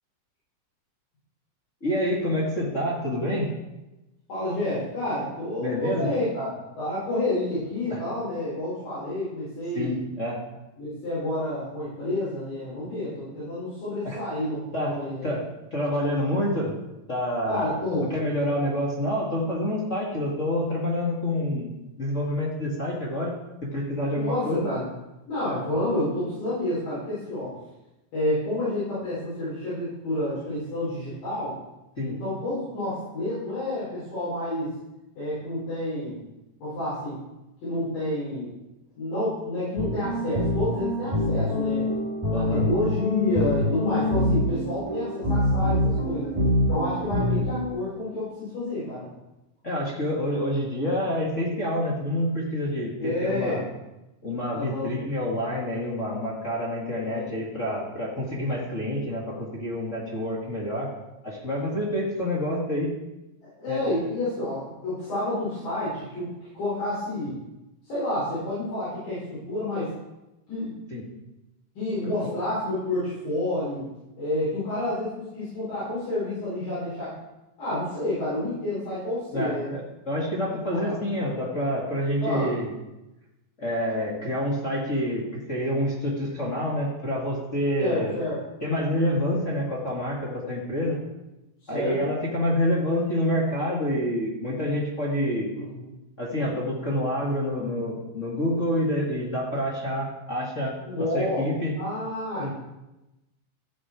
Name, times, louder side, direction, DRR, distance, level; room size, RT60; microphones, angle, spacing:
voice 1, 1.8-3.5 5.6-6.1 7.9-8.0 9.7-10.4 14.0-14.2 14.7-15.0 15.2-15.4 15.7-16.8 17.1-17.7 18.1-24.7 32.0-32.2 42.3-42.6 49.6-53.6 54.2-60.9 61.2-62.9 63.7-63.8 70.9-71.1 72.1-72.3 79.3-82.7 83.6-88.2 88.6-91.0 91.7-95.5 96.2-101.7 102.4-102.5, equal, 35° left, -5 dB, 1.1 m, -27 dB
voice 2, 4.3-10.0 10.8-15.3 17.5-18.1 24.1-24.9 25.3-27.6 28.1-31.5 32.1-34.7 35.2-36.2 36.6-37.2 37.6-38.5 39.0-41.9 42.5-46.4 46.7-49.0 53.0-53.6 54.5-54.9 57.0-57.3 63.4-66.3 66.5-67.4 67.9-69.9 70.5-70.7 71.8-73.8 74.2-77.2 77.6-79.7 80.7-80.9 82.2-82.5 87.8-88.4 91.6-92.1 95.5-95.9 100.8-101.4 101.8-102.5, left 1 dB, 70° left, -12 dB, 6.2 m, -29 dB
sound 1, 39.8-47.7, left 1 dB, 30° right, 0.7 m, -25 dB
14.0 x 6.5 x 4.7 m, 0.98 s
omnidirectional pair, 4.0 m